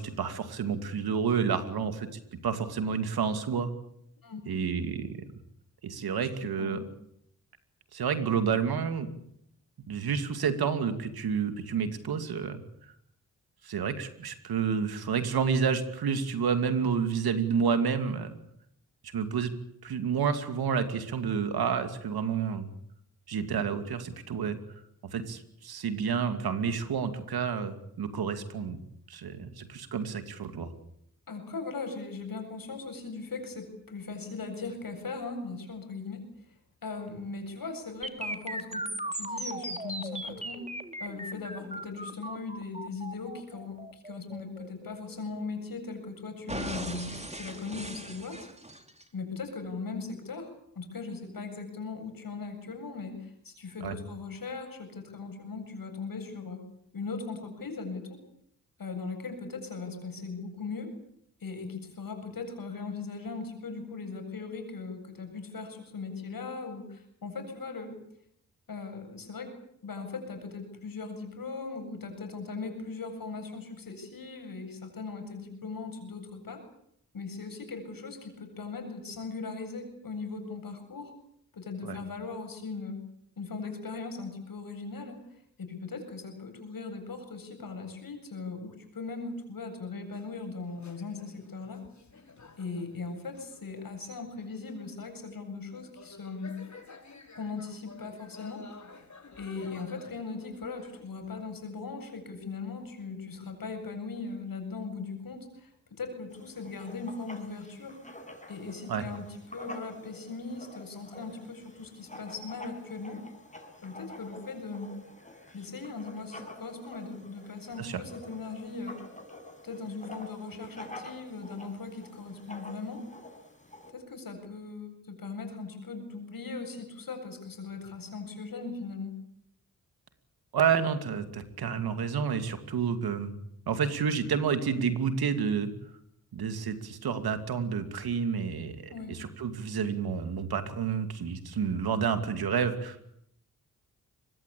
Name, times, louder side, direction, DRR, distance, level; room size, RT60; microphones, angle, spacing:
voice 1, 0.0-2.1 2.4-3.7 4.5-5.2 5.8-6.8 7.9-9.1 9.9-12.6 13.6-18.3 19.0-19.5 19.8-22.7 23.3-24.6 25.0-28.8 29.1-30.7 53.8-54.0 81.8-82.0 108.9-109.0 117.8-118.0 130.5-133.4 133.7-135.7 136.3-143.1, right 6 dB, 85° right, 9 dB, 2.7 m, -29 dB
voice 2, 6.2-6.8 31.3-36.2 36.8-40.7 41.0-48.5 49.1-56.6 56.9-58.2 58.8-60.9 61.4-68.0 68.7-69.5 69.8-76.6 77.1-81.1 81.5-83.0 83.4-85.2 85.6-91.8 92.6-96.6 97.3-98.7 99.4-108.0 108.5-109.3 109.5-113.2 113.8-114.9 115.5-119.0 119.6-123.0 123.9-129.1 138.9-139.1, left 4 dB, 70° left, 6 dB, 7.9 m, -39 dB
sound 1, 38.0-46.0 46.5-49.0, right 1 dB, 20° right, 3.3 m, -38 dB
sound 2, 90.1-95.1 95.6-101.6, left 4 dB, 50° left, 5.8 m, -52 dB
Writing, 106.3-123.9, left 1 dB, 20° left, 7.2 m, -48 dB
24.5 x 21.5 x 8.6 m, 0.73 s
cardioid pair, 45°, 36 cm